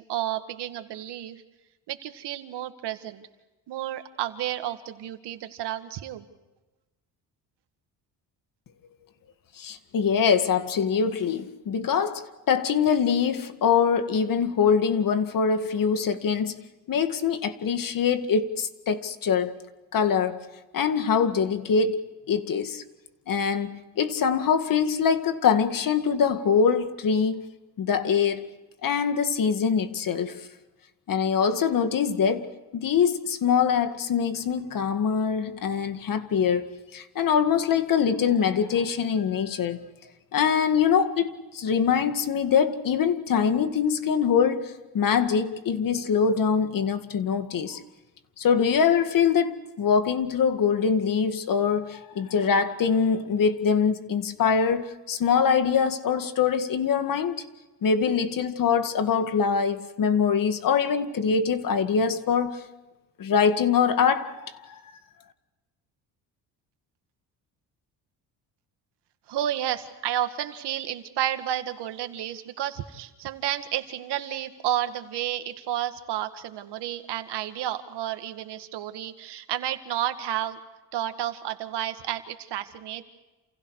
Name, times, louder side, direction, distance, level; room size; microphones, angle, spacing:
voice 1, 0.0-1.4 1.9-3.2 3.7-6.3 69.3-80.6 80.9-83.0, right 12 dB, 70° right, 2.1 m, -31 dB
voice 2, 9.6-16.6 16.9-19.5 19.9-20.5 20.7-22.8 23.3-27.4 27.8-28.5 28.8-30.5 31.1-39.8 40.3-47.8 48.4-57.4 57.8-62.6 63.2-64.8, left 6 dB, 50° left, 2.0 m, -24 dB
29.0 x 28.5 x 4.9 m
cardioid pair, 110°, 42 cm